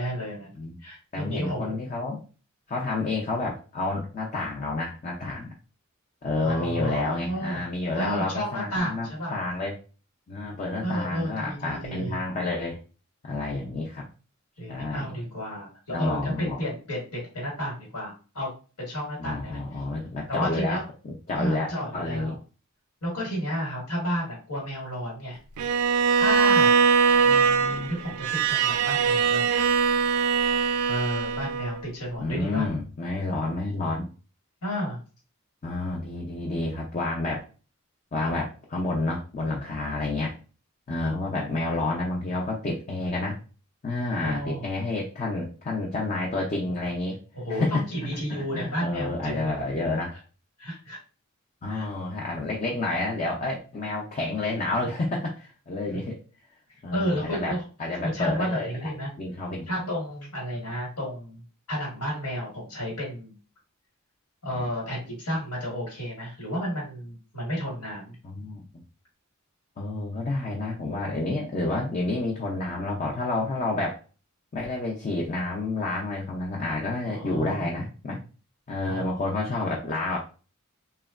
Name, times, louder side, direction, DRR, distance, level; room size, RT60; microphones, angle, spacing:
voice 1, 0.0-0.5 0.8-1.8 6.4-7.6 7.9-9.4 10.8-12.2 14.6-18.5 18.8-19.8 20.3-20.8 21.3-22.4 23.0-25.4 26.2-26.8 27.9-29.5 30.9-32.7 34.6-35.0 44.2-44.7 46.7-46.8 47.3-49.6 50.6-51.0 51.6-51.9 55.9-56.0 56.9-57.6 58.0-59.1 59.7-61.4 61.7-63.3 64.4-68.1 77.0-77.9 78.9-79.1, equal, 85° left, -4 dB, 1.2 m, -31 dB
voice 2, 1.1-2.2 2.7-5.5 6.2-9.7 10.3-12.8 13.2-14.0 14.7-15.1 15.9-16.6 19.2-20.8 21.1-22.4 27.2-27.9 32.2-34.1 35.6-37.4 38.1-40.3 40.9-43.4 43.8-47.2 47.5-47.8 48.3-50.2 51.6-56.2 56.8-57.5 57.8-58.9 59.2-59.8 64.5-64.7 68.2-68.6 69.8-74.0 74.5-78.2 78.7-80.2, left 2 dB, 35° left, -2 dB, 0.4 m, -29 dB
Bowed string instrument, 25.6-31.8, right 6 dB, 80° right, 0.3 m, -22 dB
3.0 x 2.1 x 2.3 m, 0.36 s
head